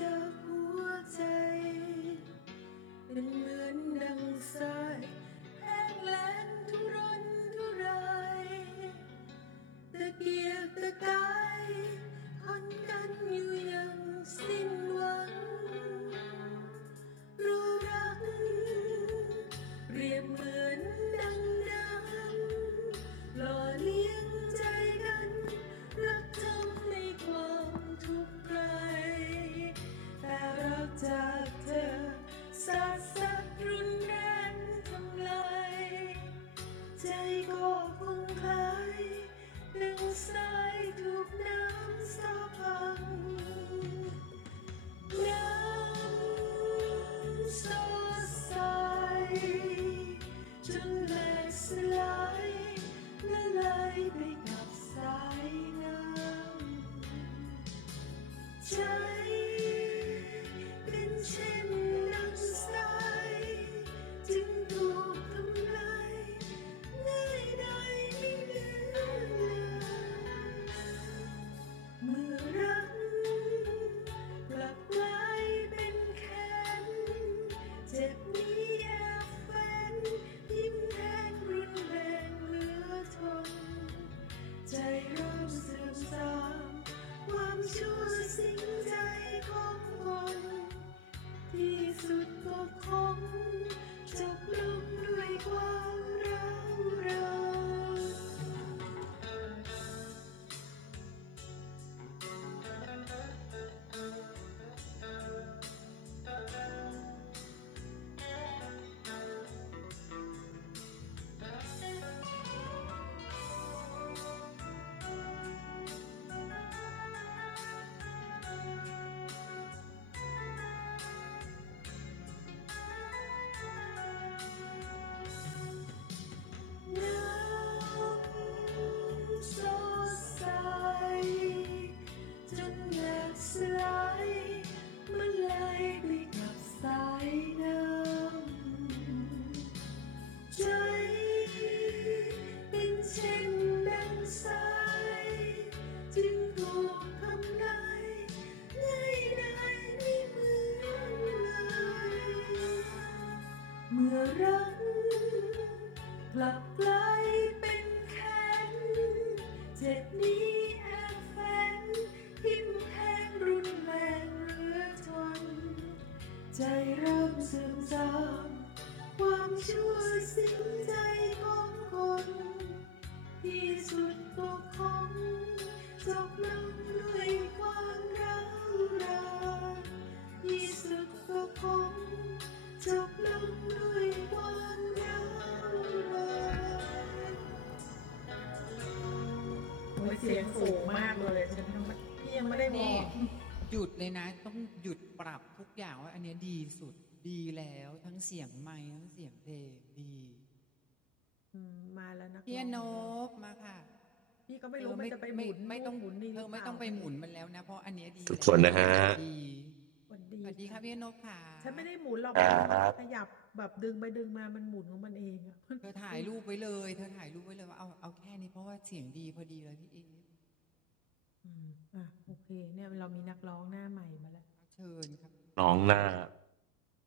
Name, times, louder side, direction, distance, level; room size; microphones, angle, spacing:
voice 1, 0.0-193.9 201.5-203.1 204.5-207.1 208.8-208.9 210.1-210.8 211.6-213.3 213.5-215.8 216.1-216.3 221.4-224.4, left 6 dB, 25° left, 1.7 m, -37 dB
Bird, 186.3-193.8, left 8 dB, 40° left, 1.8 m, -47 dB
voice 2, 192.7-193.0 193.7-196.9 197.2-200.3 202.5-203.9 204.8-206.1 206.3-208.5 209.2-209.7 210.4-211.9 215.8-220.0 224.8-225.2, equal, 5° left, 1.3 m, -45 dB
voice 3, 208.3-209.2 212.3-212.9 225.6-226.3, right 14 dB, 80° right, 1.5 m, -25 dB
23.5 x 18.5 x 7.1 m
supercardioid pair, 135°, 46 cm